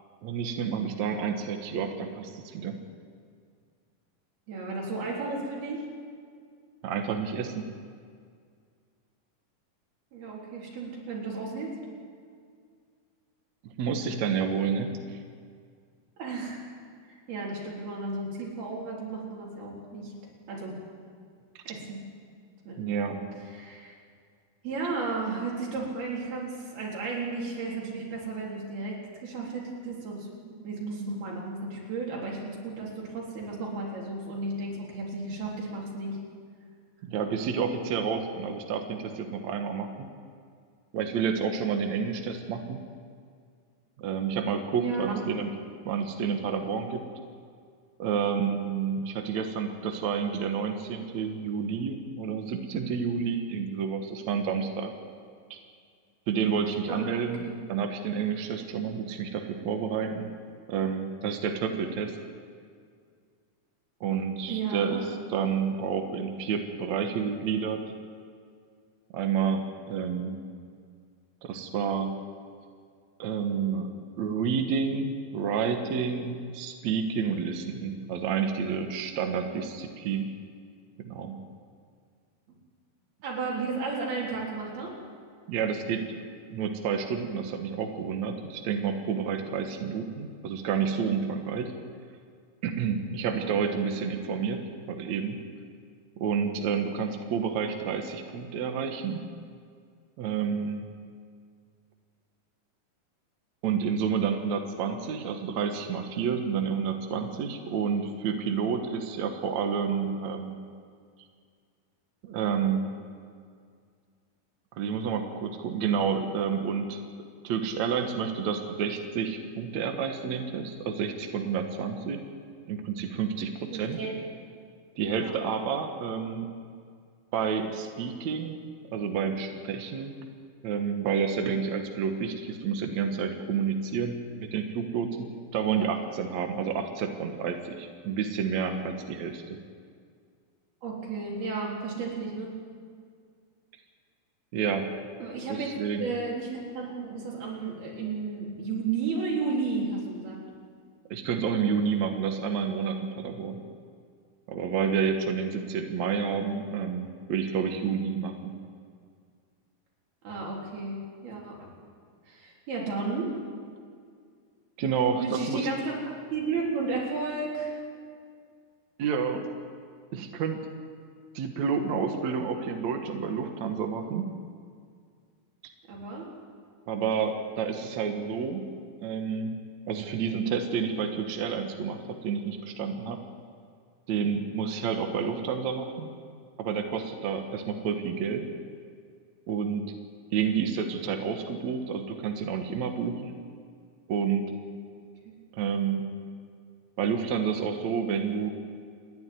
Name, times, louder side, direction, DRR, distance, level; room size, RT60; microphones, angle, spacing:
voice 1, 0.2-2.8 6.8-7.7 13.8-15.2 22.8-23.3 37.0-40.1 40.9-42.8 44.0-45.5 45.8-47.0 48.0-54.9 55.5-55.6 56.3-60.3 60.7-62.2 64.0-65.0 65.3-67.8 69.1-70.4 71.4-72.1 73.2-73.9 74.2-80.3 81.0-81.4 85.5-86.0 86.5-91.7 92.6-95.4 96.2-99.2 100.2-100.8 103.6-110.6 112.2-112.9 114.8-117.0 117.4-122.2 122.7-124.0 125.0-126.5 127.3-128.6 128.9-130.1 130.6-135.3 135.5-139.6 144.5-145.1 145.5-146.1 151.1-153.6 154.5-158.5 164.8-165.7 169.0-169.4 170.1-170.6 171.3-174.3 176.9-178.6 179.0-179.6 179.9-183.2 184.1-186.1 186.6-188.5 189.5-189.9 190.3-193.4 194.1-194.5 195.5-196.1 197.0-198.5, right 6 dB, 60° right, 4 dB, 2.2 m, -29 dB
voice 2, 4.5-5.8 10.1-11.8 16.2-16.6 17.1-20.1 20.5-20.8 21.7-22.0 22.7-22.8 23.5-24.0 24.6-36.2 44.7-45.2 56.9-57.5 64.5-65.0 83.2-84.9 93.3-93.8 123.7-124.2 125.2-125.3 135.8-135.9 140.8-142.5 145.2-150.4 160.2-161.7 162.3-163.3 165.1-166.0 166.3-167.8 175.9-176.3, right 4 dB, 75° right, -3 dB, 5.7 m, -33 dB
28.5 x 10.5 x 9.5 m, 2.1 s
omnidirectional pair, 4.4 m